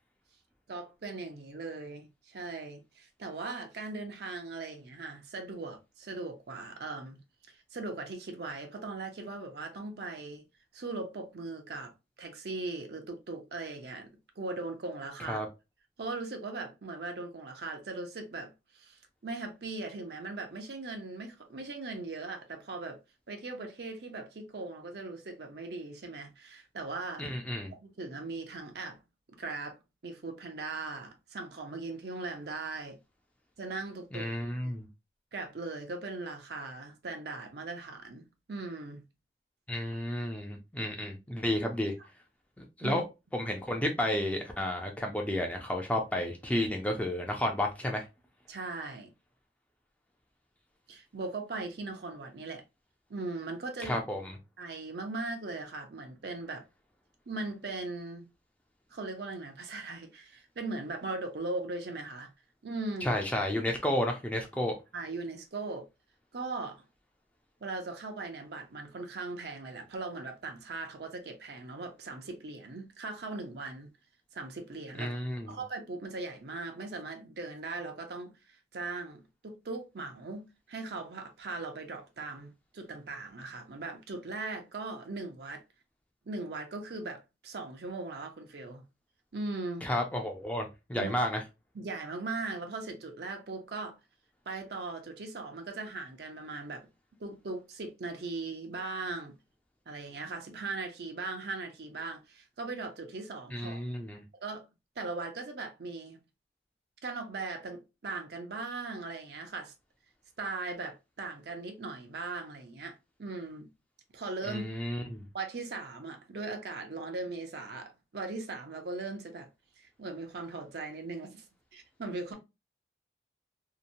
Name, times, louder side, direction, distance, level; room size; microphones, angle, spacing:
voice 1, 0.7-7.2 7.5-10.4 10.7-11.9 12.2-14.1 14.4-15.4 16.0-23.0 23.3-27.3 27.8-29.0 29.3-29.8 30.0-33.0 33.6-34.3 35.3-39.0 41.4-41.5 42.8-43.0 48.5-49.1 50.9-52.6 53.1-54.0 54.6-56.7 57.3-58.3 58.9-62.3 62.6-63.1 64.9-65.9 66.3-66.8 67.6-73.9 74.3-75.2 75.5-85.6 86.3-88.8 89.3-89.9 90.9-91.1 91.7-94.0 94.5-96.9 97.2-99.4 99.9-103.8 104.4-104.7 105.0-106.2 107.0-109.7 110.4-113.7 114.1-114.6 115.3-119.5 119.8-121.4 121.7-122.3, right 3 dB, 60° right, 0.6 m, -39 dB
voice 2, 27.2-27.7 34.1-34.9 39.7-41.9 42.6-43.0 43.3-48.0 53.8-54.4 63.0-64.8 75.0-75.6 89.8-91.4 103.5-104.2 114.5-115.3, left 1 dB, 10° left, 0.4 m, -32 dB
2.8 x 2.1 x 2.5 m
head